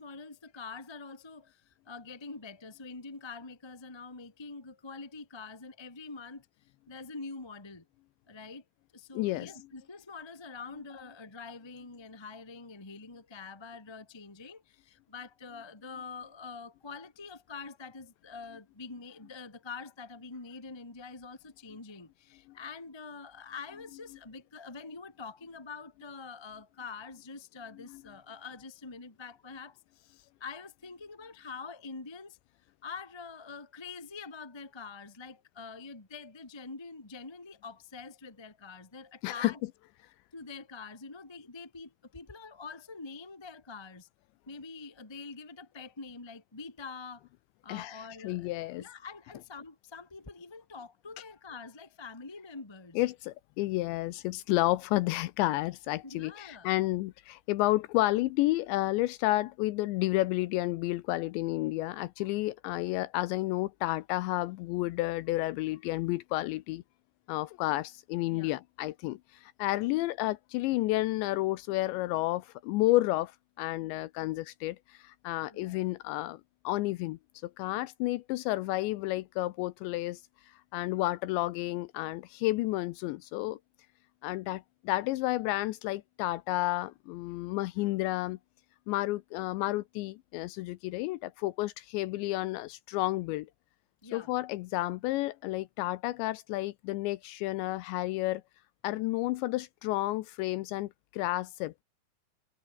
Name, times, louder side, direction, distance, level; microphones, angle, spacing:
voice 1, 0.0-6.5 6.9-7.8 8.3-8.6 8.9-32.4 32.8-39.6 40.3-44.1 44.4-47.3 47.6-53.0 56.0-56.7 68.3-68.6 75.5-75.8 94.0-94.3, left 4 dB, 20° left, 0.7 m, -45 dB
voice 2, 9.2-9.5 39.2-39.5 47.7-48.8 53.0-66.8 67.3-73.3 73.6-80.2 80.7-83.6 84.2-88.4 88.9-93.5 94.1-98.4 98.8-101.8, left 18 dB, 80° left, 2.7 m, -31 dB
omnidirectional pair, 5.6 m